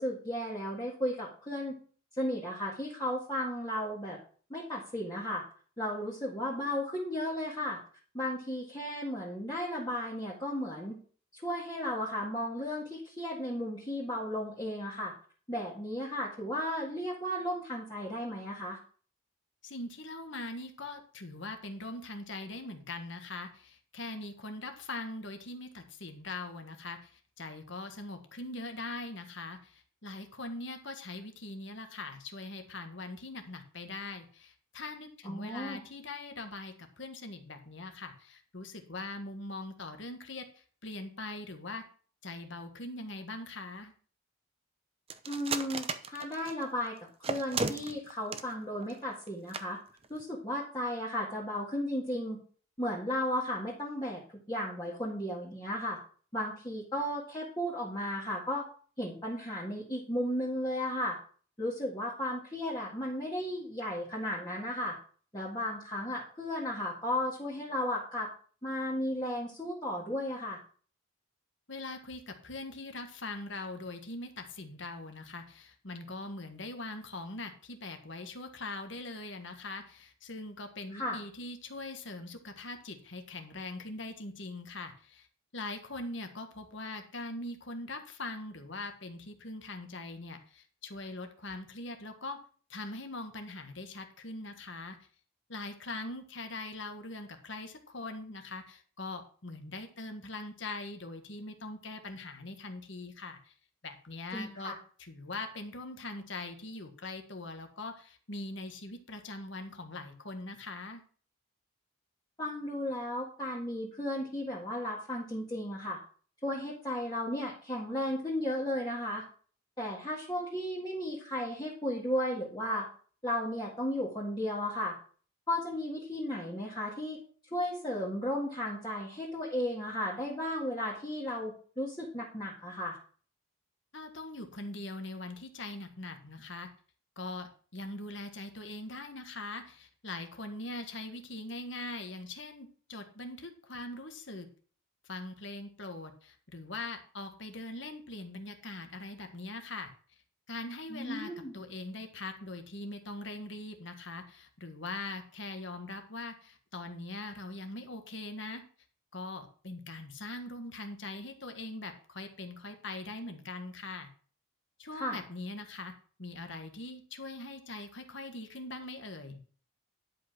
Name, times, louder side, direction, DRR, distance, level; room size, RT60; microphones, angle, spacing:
voice 1, 0.0-1.7 2.2-4.2 4.5-5.4 5.8-7.8 8.1-11.0 11.3-15.1 15.5-18.8 35.2-35.8 45.3-46.9 47.2-49.8 50.1-52.4 52.8-54.2 54.5-56.0 56.3-58.6 59.0-61.2 61.6-65.0 65.3-68.3 68.6-70.6 80.9-81.2 104.3-104.8 112.4-116.0 116.4-119.2 119.8-122.9 123.2-125.0 125.5-127.2 127.5-133.0 150.9-151.5 164.9-165.2, left 1 dB, 20° left, -5 dB, 1.9 m, -34 dB
voice 2, 19.6-40.5 40.8-41.8 42.2-43.9 71.7-85.3 85.5-92.4 92.7-95.0 95.5-103.5 103.8-104.7 105.0-111.0 133.9-136.7 137.2-144.5 145.0-149.9 150.5-158.6 159.1-164.1 164.8-165.9 166.2-169.4, left 2 dB, 60° left, 6 dB, 1.6 m, -42 dB
sound 1, 45.1-46.6 47.2-48.5 48.8-49.0 49.3-49.4 49.5-49.6 50.0-50.2, right 4 dB, 25° right, 0.7 m, -34 dB
11.0 x 5.3 x 6.0 m, 0.42 s
head